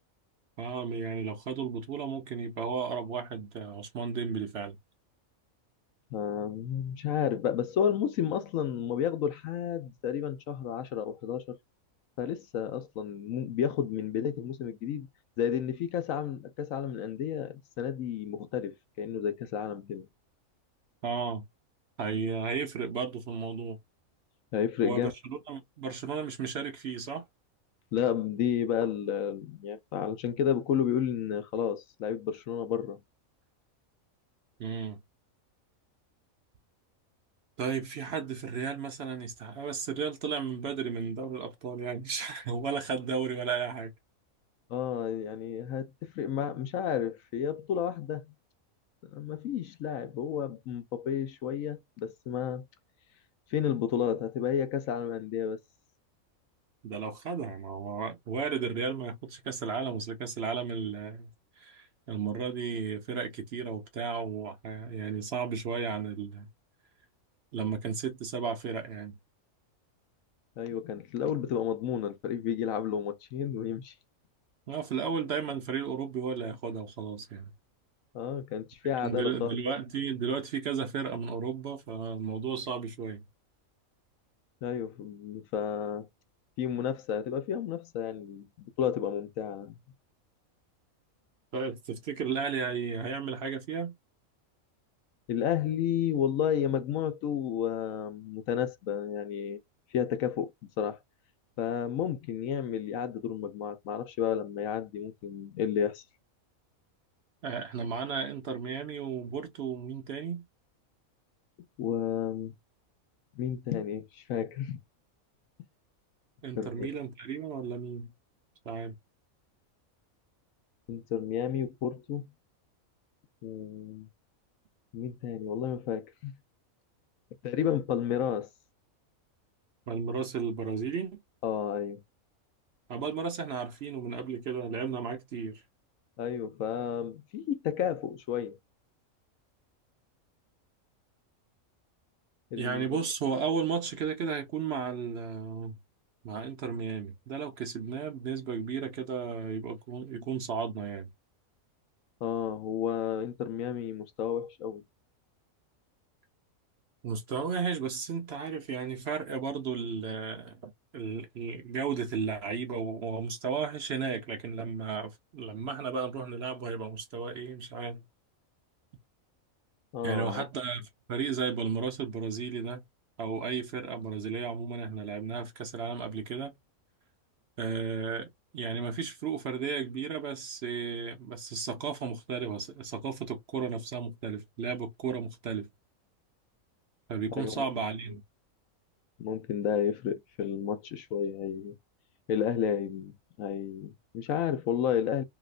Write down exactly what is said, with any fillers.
اه يعني لو خدوا البطولة ممكن يبقى هو أقرب واحد، آه، عثمان ديمبلي فعلا. آه، مش عارف بقى، بس هو الموسم اصلا ما بياخدوا لحد تقريبا شهر عشرة او حداشر، فلسه اصلا م- بياخد من بدايه الموسم الجديد. زائد ان في كاس عالم، كاس عالم الانديه السنه دي مختلف كانه زي كاس العالم كده. اه هي هيفرق برضه في الموضوع. هيفرق هو جامد. برشلونة برشلونة مش مشارك فيه صح؟ لا دي بقى ال... يعني علشان كده كله بيقول ان خلاص لعيبه برشلونه بره. مم. طيب في حد في الريال مثلا يستحق؟ بس الريال طلع من بدري من دوري الأبطال يعني مش ولا خد دوري ولا أي حاجة. اه يعني هتفرق مع، مش عارف، هي بطوله واحده. ما فيش لاعب، هو مبابي شويه بس، ما فين البطولات؟ هتبقى هي كاس العالم الانديه بس. ده لو خدها، ما هو وارد الريال ما ياخدش كأس العالم. بس كأس العالم ال- المرة دي فرق كتيرة وبتاع و- يعني صعب شوية عن ال... لما كان ست سبع فرق يعني. ايوه كانت في الاول بتبقى مضمونه، الفريق بيجي يلعب له ماتشين ويمشي. اه في الأول دايما الفريق الأوروبي هو اللي هياخدها وخلاص يعني. اه كانتش فيها لكن عداله دل- خالص. دلوقتي دلوقتي في كذا فرقة من أوروبا فالموضوع صعب شوية. ايوه ف في منافسه، هتبقى فيها منافسه يعني، البطوله هتبقى ممتعه. طيب تفتكر الأهلي هي... هيعمل حاجة فيها؟ الاهلي والله يا مجموعته آه، متناسبه يعني، فيها تكافؤ بصراحه، فممكن يعمل يعدي دور المجموعات. ما اعرفش بقى لما يعدي ممكن ايه اللي يحصل. آه، احنا معانا انتر ميامي وبورتو ومين تاني؟ ومين تاني مش فاكر. انتر ميلان تقريبا ولا مين؟ مش عارف. انتر ميامي وبورتو، ومين تاني والله ما فاكر. تقريبا بالميراس. بالميراس البرازيلي. اه ايوه. آه، بالميراس احنا عارفينه من قبل كده، لعبنا معاه كتير. ايوه ففي تكافؤ شويه. ال... يعني بص هو اول ماتش كده كده هيكون مع ال مع انتر ميامي ده، لو كسبناه بنسبة كبيرة كده يبقى يكون يكون صعدنا يعني. اه هو انتر ميامي مستواه وحش قوي. مستوى وحش، بس انت عارف يعني فرق برضو ال ال- جودة اللعيبة، ومستوى وحش هناك، لكن لما لما احنا بقى نروح نلعبه هيبقى مستوى ايه مش عارف. يعني هو اه حتى فريق زي بالميراس البرازيلي ده، او اي فرقة برازيلية عموما احنا لعبناها في كأس العالم قبل كده، آه يعني ما فيش فروق فردية كبيرة، بس آه بس الثقافة مختلفة، ثقافة الكرة نفسها مختلفة، لعب الكرة مختلف، فبيكون ايوه صعب علينا. ممكن ده يفرق في الماتش شويه. هي الاهلي هي... هي... مش عارف والله الاهلي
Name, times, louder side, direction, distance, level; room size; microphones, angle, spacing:
voice 1, 0.6-4.8 21.0-21.4 22.0-23.8 24.8-27.2 34.6-35.0 37.6-43.9 56.8-61.3 61.6-66.5 67.5-69.2 74.7-77.5 79.0-83.3 91.5-93.9 107.4-110.4 116.4-118.1 118.6-118.9 129.9-131.2 132.9-135.6 142.6-145.8 146.2-151.1 157.0-168.0 170.0-170.8 171.1-172.8 173.2-176.6 177.6-185.7 187.1-188.2, right 6 dB, 55° right, 0.8 m, -34 dB
voice 2, 6.1-11.6 12.2-15.1 15.4-20.1 24.5-25.1 27.9-33.0 44.7-48.3 49.0-52.6 53.5-55.6 70.6-73.9 78.1-79.6 84.6-86.1 86.6-89.8 95.3-99.6 99.9-101.0 101.6-106.0 111.8-112.5 113.3-114.8 116.6-117.0 120.9-122.3 123.4-124.1 124.9-126.3 127.4-128.5 131.4-132.0 136.2-138.6 142.5-143.0 152.2-154.8 169.9-170.5 187.4-187.6 189.2-191.8 192.3-195.2, left 9 dB, 75° left, 1.1 m, -31 dB
3.0 x 2.9 x 2.3 m
omnidirectional pair, 1.5 m